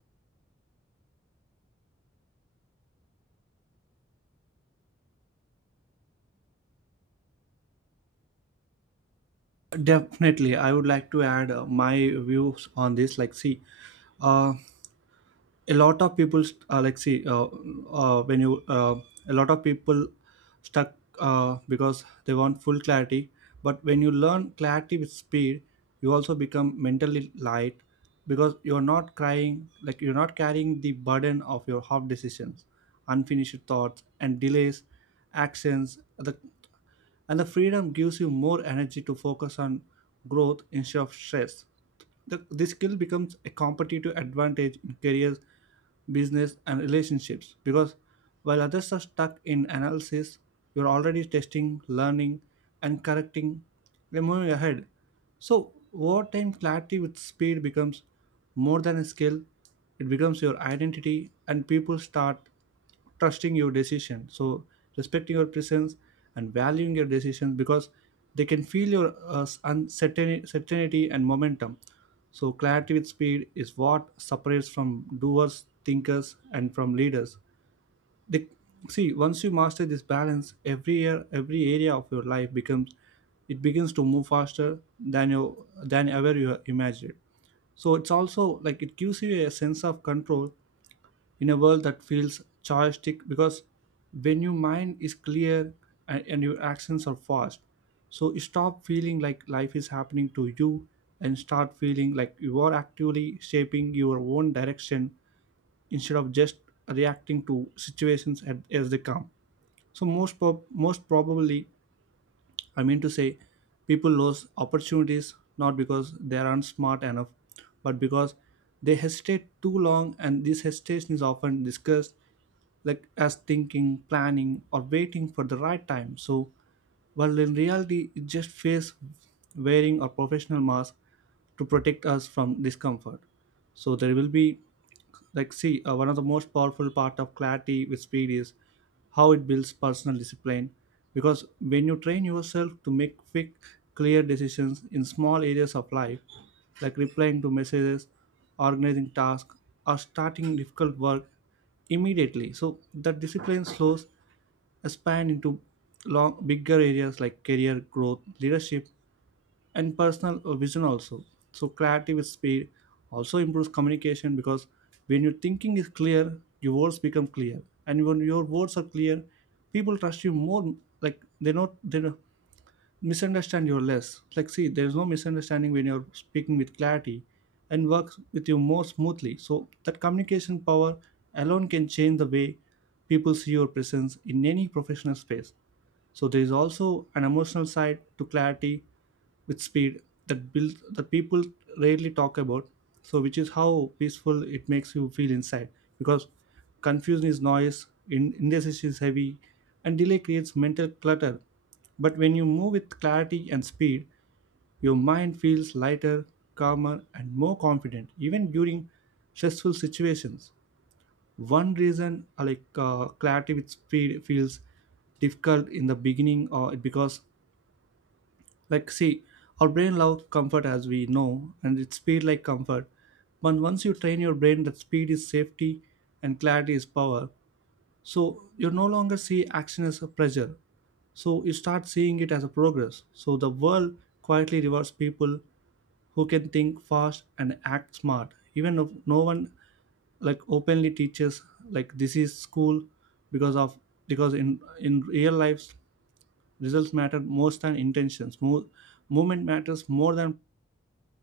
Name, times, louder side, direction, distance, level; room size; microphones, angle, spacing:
voice 1, 9.7-13.9 14.2-14.6 15.7-20.1 20.7-23.3 23.6-25.6 26.0-27.7 28.3-32.5 33.1-33.9 34.2-34.8 35.3-36.3 37.3-39.8 40.2-41.5 42.3-43.3 43.6-45.4 46.1-47.4 47.7-47.9 48.4-50.3 50.8-52.4 52.8-53.6 54.1-54.8 55.4-58.0 58.6-59.4 60.0-62.4 63.2-64.6 65.0-66.0 66.4-67.9 68.4-71.8 72.4-75.6 75.9-77.3 78.3-78.5 78.9-82.9 83.5-87.1 87.8-90.5 91.4-92.4 92.6-93.6 94.1-95.7 96.1-97.6 98.1-100.8 101.2-105.1 105.9-106.5 106.9-109.2 110.0-111.6 112.8-113.4 113.9-115.3 115.6-117.3 117.8-118.3 118.8-122.1 122.8-126.5 127.2-129.1 129.5-130.9 131.6-133.2 133.8-134.6 135.3-138.5 139.1-140.7 141.1-143.5 144.0-146.4 146.8-148.0 148.6-149.4 149.9-151.2 151.9-154.0 154.8-155.6 156.1-158.8 159.7-161.2 161.5-162.7 163.1-164.6 165.1-166.4 166.6-167.6 167.9-169.2 169.7-171.1 171.4-172.2 173.0-176.0 176.3-177.2 177.7-181.0 181.3-182.5 183.1-185.4 186.2-188.8 189.5-190.0 190.3-192.6 193.1-195.7 196.0-196.2 196.8-199.4 199.8-201.4 202.0-204.0 204.8-206.2 206.6-208.8 209.4-210.4 211.4-213.6 213.9-214.6 215.2-217.2 218.7-219.2 219.6-222.8 223.4-225.8 226.2-227.3 228.1-230.6 231.2-233.0 233.3-233.9 234.3-235.4 236.2-238.3 238.6-239.5 240.2-242.9 243.3-243.7 244.1-245.7 246.6-248.7 249.1-250.3, right 6 dB, 70° right, 0.3 m, -26 dB
9.3 x 5.0 x 2.6 m
head